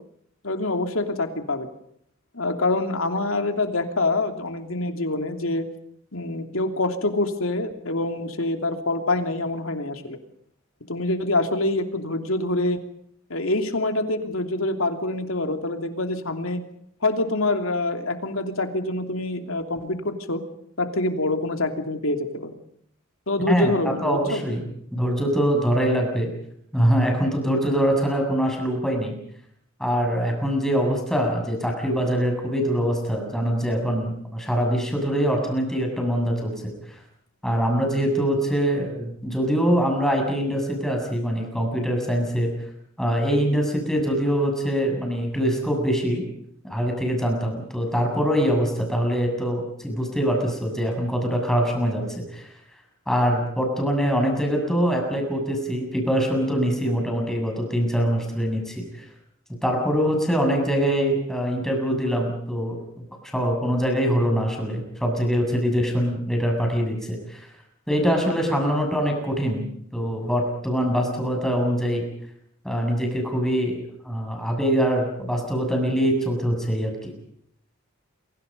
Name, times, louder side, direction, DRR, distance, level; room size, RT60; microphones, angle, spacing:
voice 1, 0.4-1.7 2.3-5.6 6.1-10.2 10.9-12.8 13.3-16.6 17.0-20.4 20.8-22.5 23.3-24.4, left 2 dB, 80° left, 6 dB, 2.9 m, -25 dB
voice 2, 23.4-24.7 24.9-26.3 26.7-29.1 29.8-37.0 37.4-42.5 43.0-46.2 46.7-52.5 53.1-58.8 59.6-62.8 63.2-67.4 67.9-69.6 69.9-72.0 72.6-73.8 74.0-77.0, equal, ahead, 1 dB, 7.5 m, -23 dB
29.0 x 24.0 x 5.4 m, 0.69 s
head